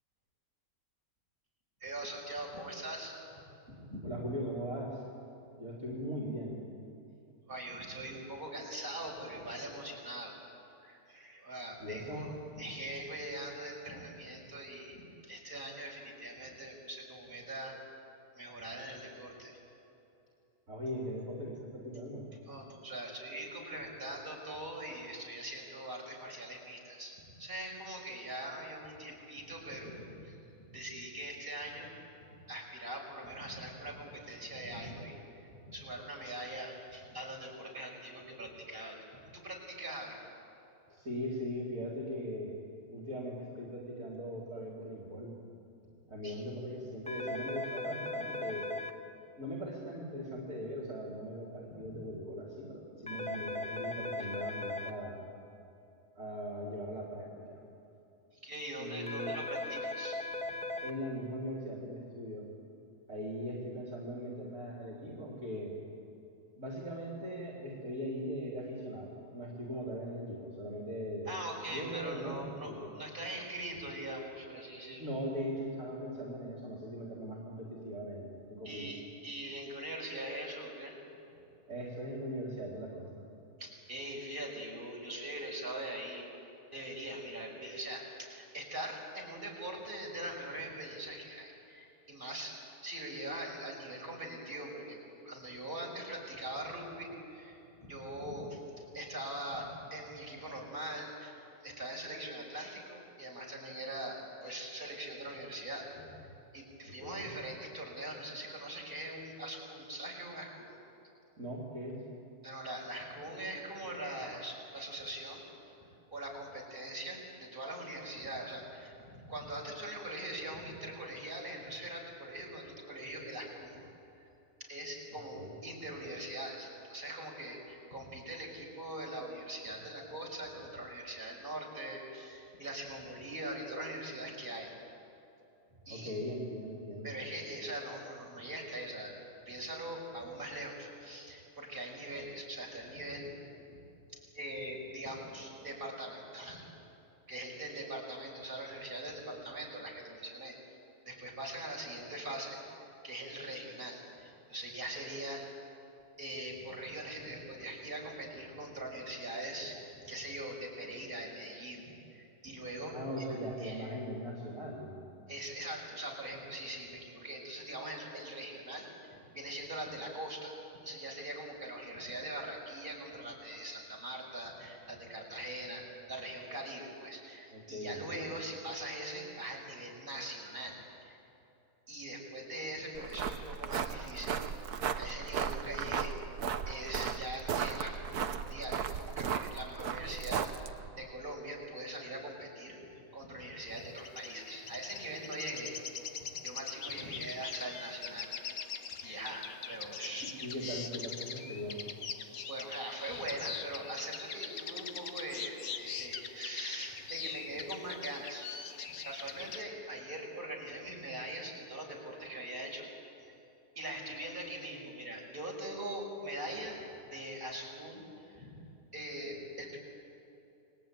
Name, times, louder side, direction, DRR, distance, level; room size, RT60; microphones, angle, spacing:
voice 1, 1.8-3.2 3.7-4.2 7.5-10.4 10.8-17.7 18.4-19.6 22.5-31.9 32.2-40.2 46.2-46.4 51.7-52.0 58.3-60.2 71.3-75.0 78.6-81.0 83.6-86.3 86.7-95.0 95.3-106.3 106.5-110.7 112.4-115.4 115.8-123.8 124.1-124.3 124.6-134.7 135.9-136.2 137.0-139.1 139.5-143.3 143.7-143.8 144.1-146.7 147.3-150.6 151.1-152.6 153.0-155.4 156.2-163.0 163.6-163.9 165.3-181.2 181.9-184.4 185.0-186.1 186.7-190.4 190.8-195.7 196.2-198.3 199.0-200.3 202.5-208.5 209.1-212.9 213.2-213.3 213.8-216.8 217.1-218.6 218.9-219.8, right 1 dB, 35° right, -1 dB, 5.8 m, -42 dB
voice 2, 4.0-5.0 5.6-6.6 11.8-12.2 20.7-22.3 40.9-42.6 42.9-45.3 46.1-48.7 49.4-55.2 56.2-57.6 58.8-59.4 60.8-62.5 63.1-65.7 66.6-71.3 71.7-72.9 75.0-78.9 81.7-83.3 106.9-107.3 111.4-112.0 125.3-125.5 135.9-137.2 162.9-165.0 177.5-178.3 200.4-201.9, equal, 60° right, -2 dB, 3.9 m, -40 dB
sound 1, 47.1-48.9 53.1-54.9 59.1-60.9, left 2 dB, 5° left, 1.2 m, -38 dB
sound 2, 182.9-190.9, right 7 dB, 80° right, 1.5 m, -36 dB
sound 3, 193.7-209.6, left 6 dB, 65° left, 1.7 m, -42 dB
30.0 x 21.0 x 9.1 m, 2.8 s
omnidirectional pair, 1.6 m